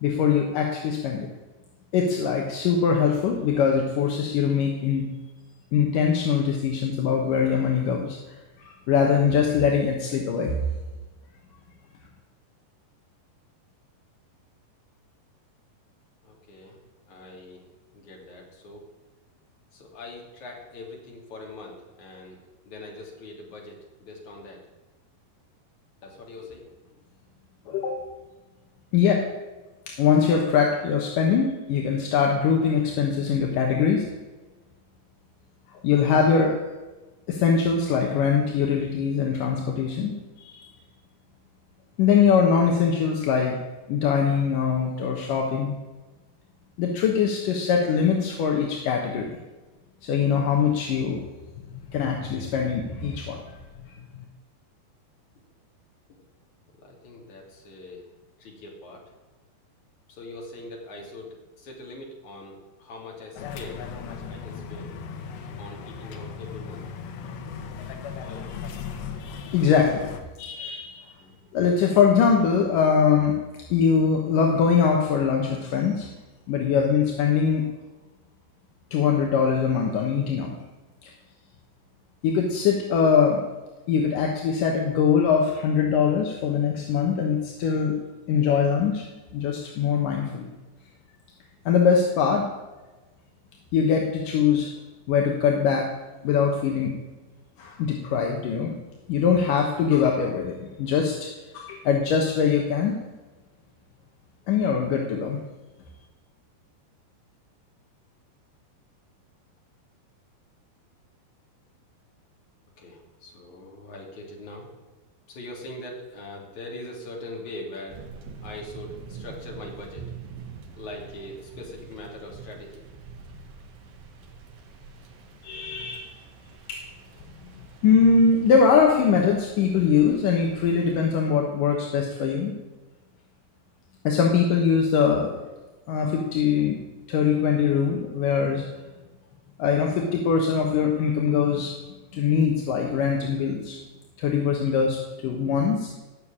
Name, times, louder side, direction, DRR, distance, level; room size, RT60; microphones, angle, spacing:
voice 1, 0.0-1.3 1.9-5.1 5.7-8.2 8.6-10.6 27.7-28.0 28.9-29.2 29.9-34.1 35.8-36.5 37.3-40.1 40.4-40.7 42.0-43.6 43.9-45.8 46.8-49.3 50.0-51.3 51.9-53.4 69.5-70.0 70.4-71.2 71.5-73.4 73.7-76.1 76.5-77.6 78.9-80.6 81.0-81.1 82.2-83.4 83.9-88.0 88.3-89.1 89.3-90.5 91.7-92.5 93.7-94.7 95.1-95.9 96.2-96.9 97.6-98.7 99.1-103.0 104.5-105.4 125.4-126.0 126.7-126.8 127.4-127.5 127.8-132.5 134.0-135.4 135.9-136.8 137.1-138.7 139.6-141.7 142.1-143.8 144.2-145.9, left 6 dB, 65° left, 1 dB, 2.5 m, -22 dB
voice 2, 16.2-17.6 17.9-18.8 19.7-24.6 26.0-26.7 27.7-27.8 56.8-58.1 58.4-59.0 60.1-65.0 65.6-66.9 68.2-68.5 71.2-71.4 112.8-114.7 115.3-118.1 118.4-120.1 120.7-122.8, left 2 dB, 45° left, -1 dB, 4.0 m, -42 dB
sound 1, 63.4-70.2, left 6 dB, 85° left, 3.5 m, -37 dB
sound 2, 117.9-131.0, right 5 dB, 65° right, 3.2 m, -45 dB
16.5 x 6.9 x 8.8 m, 1.2 s
omnidirectional pair, 4.8 m